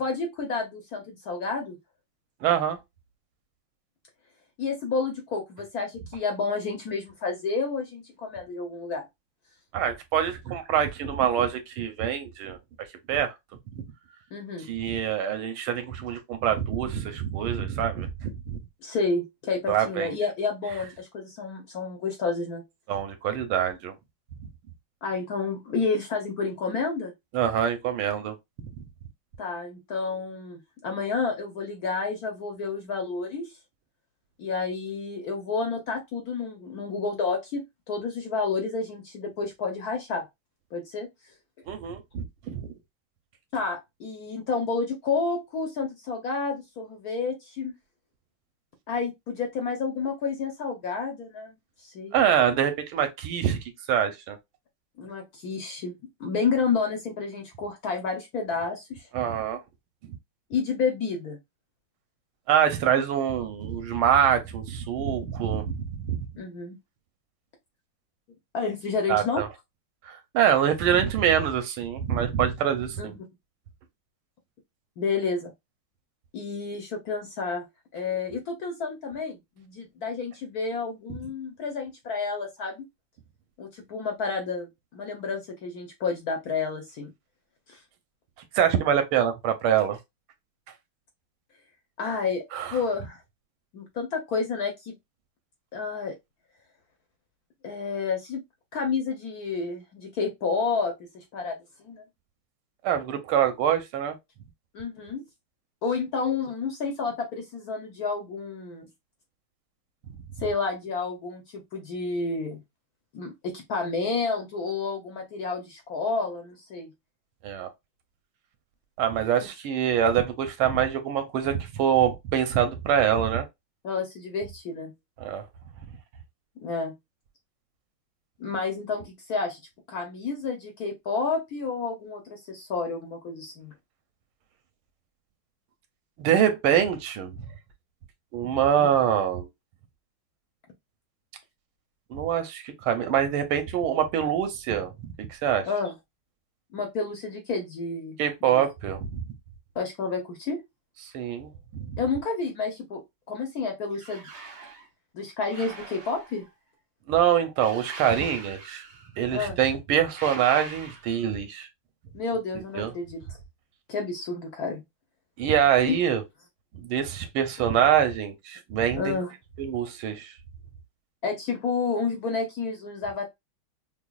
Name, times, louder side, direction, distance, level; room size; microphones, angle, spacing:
voice 1, 0.0-1.8 4.6-9.0 14.3-14.7 18.8-22.6 25.0-27.1 29.4-33.5 34.4-40.3 40.7-41.1 43.5-47.7 48.9-51.5 51.8-52.2 55.0-55.9 56.2-59.1 60.5-61.4 66.4-66.8 68.5-69.4 73.0-73.1 75.0-75.5 76.3-77.7 77.9-82.8 83.6-87.1 87.7-87.8 92.0-92.4 92.7-93.2 93.7-94.9 95.7-96.2 97.6-98.4 98.7-102.0 104.7-105.2 105.8-108.9 110.4-112.6 113.1-116.9 123.8-124.9 126.6-126.9 128.4-129.6 129.9-133.7 138.8-139.0 145.7-145.9 146.7-148.2 148.5-148.6 149.8-150.6 152.0-153.0 153.3-154.3 155.1-156.5 159.3-159.6 162.1-163.2 163.9-164.8 165.9-166.0 168.9-169.3 171.2-173.3, left 4 dB, 65° left, 0.9 m, -30 dB
voice 2, 2.4-2.8 9.7-12.6 13.1-13.3 13.7-13.8 14.7-18.6 19.7-20.1 22.9-23.9 27.3-28.3 28.8-28.9 41.7-42.7 52.1-53.6 53.9-54.4 59.1-59.6 62.5-66.3 69.1-69.5 70.1-73.1 81.1-81.2 88.5-90.0 92.5-92.8 102.8-104.2 117.4-117.7 119.0-123.5 125.2-125.4 136.2-137.5 138.3-139.5 142.1-145.7 148.2-149.2 151.1-151.5 151.8-152.0 157.1-158.9 159.1-161.7 162.7-162.9 165.4-166.2 166.8-169.1 169.6-170.3, right 9 dB, 90° right, 1.6 m, -25 dB
sound 1, 153.9-154.9 155.5-156.5 157.6-159.2 160.1-161.3, right 4 dB, 60° right, 0.7 m, -42 dB
5.8 x 2.0 x 2.3 m
omnidirectional pair, 2.2 m